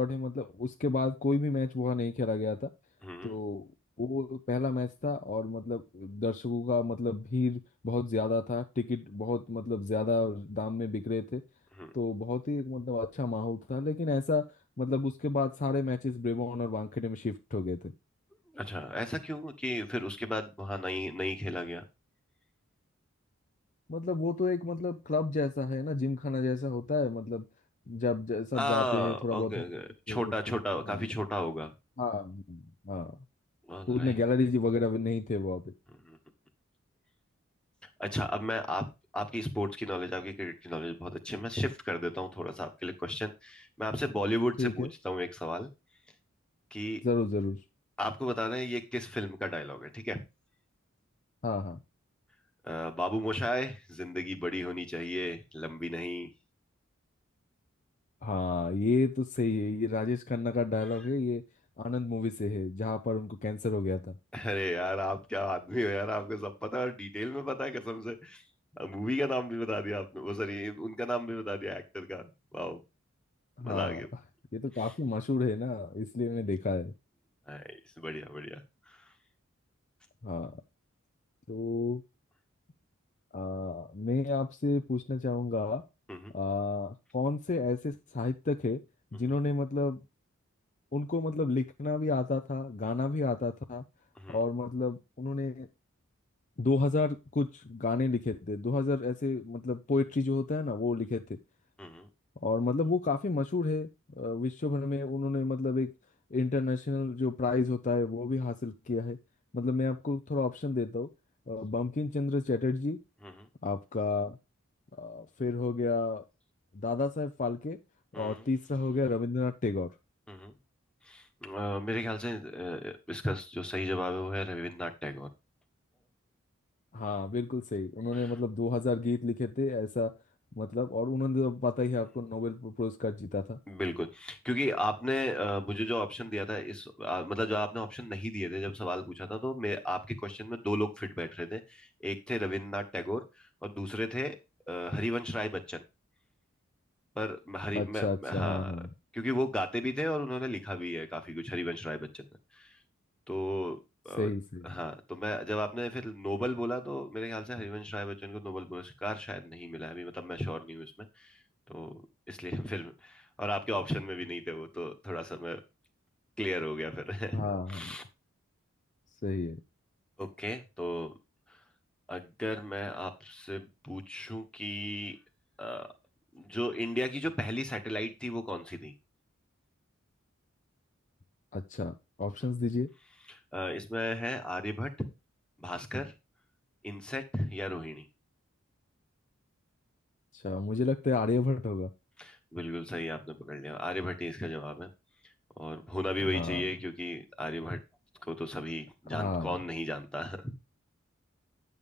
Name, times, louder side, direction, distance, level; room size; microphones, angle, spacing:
voice 1, 0.0-2.7 3.2-3.7 4.0-11.4 11.9-14.4 14.8-17.9 23.9-27.4 27.9-29.7 30.1-30.2 30.9-31.1 32.0-33.1 33.9-35.7 44.6-44.9 47.0-47.6 51.4-51.8 58.2-61.4 61.8-64.1 73.6-74.1 74.5-76.9 80.2-80.6 81.5-82.0 83.3-85.8 86.3-88.8 89.1-90.0 90.9-93.8 94.3-95.7 96.6-101.4 102.4-103.9 104.2-105.9 106.3-109.2 109.5-111.1 111.5-113.0 113.6-114.4 115.0-116.2 116.7-117.8 118.2-119.9 126.9-130.1 130.6-133.6 147.7-148.9 154.2-154.7 167.3-167.9 169.2-169.6 181.5-182.9 190.3-191.9 196.2-196.6 199.1-199.6, left 3 dB, 35° left, 0.5 m, -31 dB
voice 2, 3.0-3.4 11.8-11.9 18.5-21.8 28.5-31.7 33.7-34.2 36.1-36.2 38.0-38.9 39.1-45.7 46.7-47.0 48.0-50.2 52.6-56.3 64.3-68.4 68.7-72.8 73.6-74.1 74.8-74.9 77.5-78.6 86.1-86.3 94.2-94.4 101.8-102.1 113.2-113.5 118.1-118.4 120.3-120.5 121.0-125.3 128.1-128.3 133.7-144.4 144.7-145.8 147.1-148.7 149.1-152.3 152.6-152.7 153.3-153.8 154.0-154.3 154.6-161.3 161.7-162.0 162.3-165.6 166.4-167.4 167.7-168.0 170.2-171.2 172.1-175.2 175.6-175.9 176.3-178.9 183.3-184.9 185.6-186.1 186.8-188.1 192.2-194.9 195.6-197.8 198.2-200.6, left 1 dB, 5° left, 1.2 m, -35 dB
9.6 x 6.9 x 3.6 m
head